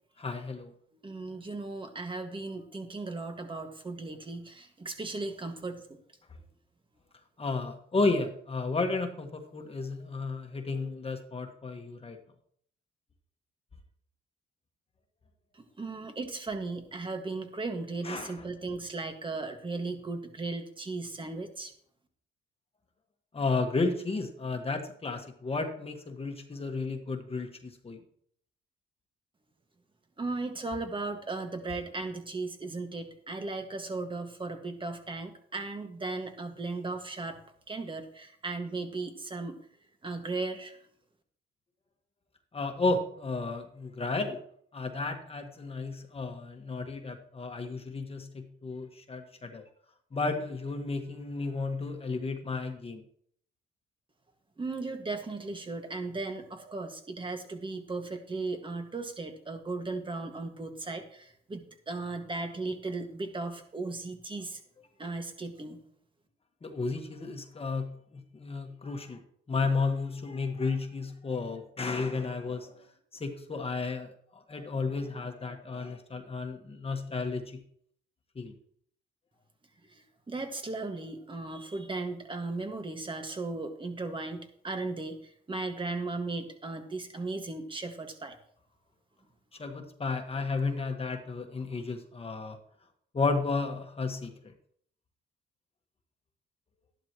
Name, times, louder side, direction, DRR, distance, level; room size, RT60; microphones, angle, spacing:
voice 1, 0.2-0.7 7.4-12.2 18.0-18.4 23.3-28.0 42.5-44.4 44.7-49.6 50.1-53.0 66.6-69.2 69.5-72.7 73.2-77.6 78.3-78.5 89.6-92.6 93.1-94.5, left 3 dB, 30° left, 5 dB, 1.6 m, -33 dB
voice 2, 1.0-6.0 15.5-21.7 30.2-37.4 37.7-39.6 40.0-40.8 54.6-64.6 65.0-65.8 79.9-80.0 80.3-88.4, right 3 dB, 25° right, 5 dB, 1.9 m, -36 dB
13.0 x 11.0 x 3.1 m, 0.64 s
cardioid pair, 90°, 20 cm